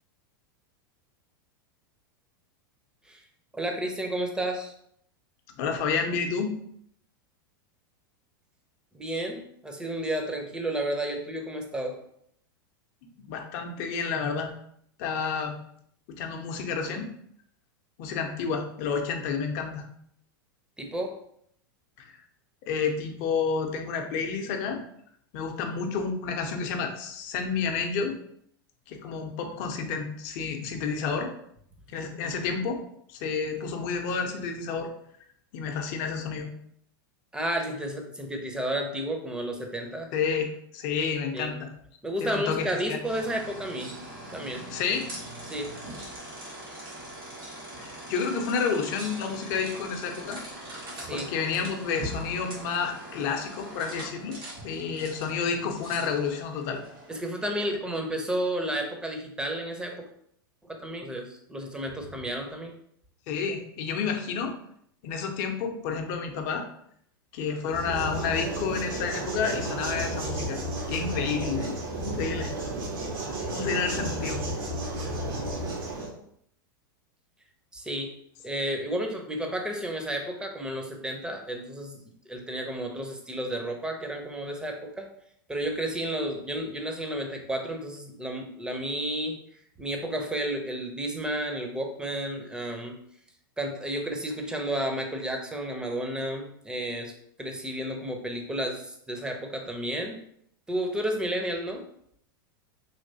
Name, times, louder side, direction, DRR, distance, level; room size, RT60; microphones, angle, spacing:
voice 1, 3.5-4.7 8.9-12.0 20.8-21.2 37.3-40.1 41.3-41.5 42.0-43.9 44.3-44.7 45.4-45.7 50.9-51.3 57.1-60.1 60.7-62.7 77.7-78.1 78.4-82.0 82.3-85.1 85.5-89.4 89.8-92.9 93.6-97.1 97.4-100.2 100.7-101.8, right 1 dB, 5° right, 3 dB, 0.6 m, -32 dB
voice 2, 5.6-6.5 13.2-14.5 15.0-15.6 16.1-17.1 18.0-19.8 22.0-22.2 22.6-24.8 25.3-28.2 28.9-31.3 31.9-32.8 33.1-34.9 35.5-36.5 40.1-41.7 42.2-43.0 44.7-45.1 47.8-50.4 51.1-54.4 54.6-56.8 63.3-64.5 65.0-66.6 67.3-70.6 70.9-72.5 73.5-74.4, left 5 dB, 55° left, 4 dB, 0.6 m, -30 dB
sound 1, 43.0-57.4, right 1 dB, 90° right, 1.3 m, -42 dB
sound 2, 67.7-76.1, right 1 dB, 75° right, 0.9 m, -32 dB
3.2 x 2.9 x 2.7 m, 0.69 s
hypercardioid pair, 110°, 12 cm